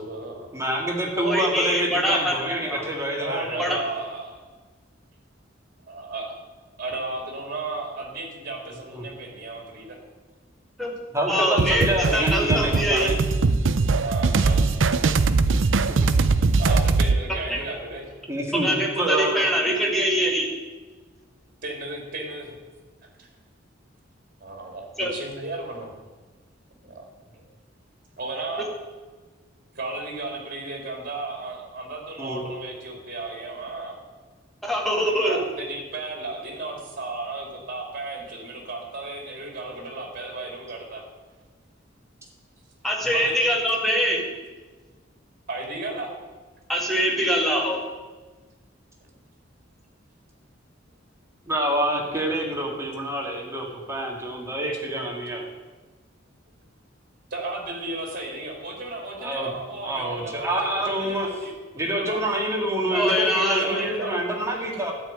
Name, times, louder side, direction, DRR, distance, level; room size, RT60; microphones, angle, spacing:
voice 1, 0.0-0.6 3.2-4.5 5.8-6.4 6.8-10.0 14.0-14.8 16.6-18.1 21.6-22.6 23.2-23.3 24.4-25.9 26.8-27.4 28.2-28.7 29.7-34.0 35.0-41.0 43.0-43.4 45.5-46.1 57.3-61.5 61.8-62.2 63.6-64.1, right 2 dB, 45° right, 1 dB, 2.6 m, -34 dB
voice 2, 0.5-3.7 8.9-9.1 11.1-13.2 18.3-19.5 32.2-32.5 51.5-55.5 59.2-59.5 59.8-61.3 61.7-64.9, right 1 dB, 15° right, -1 dB, 2.1 m, -27 dB
voice 3, 1.2-2.8 3.6-3.8 10.8-11.0 11.3-11.9 12.1-13.1 17.5-17.6 18.5-20.5 25.0-25.1 34.6-35.4 42.8-44.3 46.7-47.8 62.9-63.9, equal, ahead, -2 dB, 2.1 m, -23 dB
sound 1, 11.6-17.2, right 4 dB, 75° right, 0.6 m, -21 dB
12.5 x 5.3 x 9.0 m, 1.3 s
head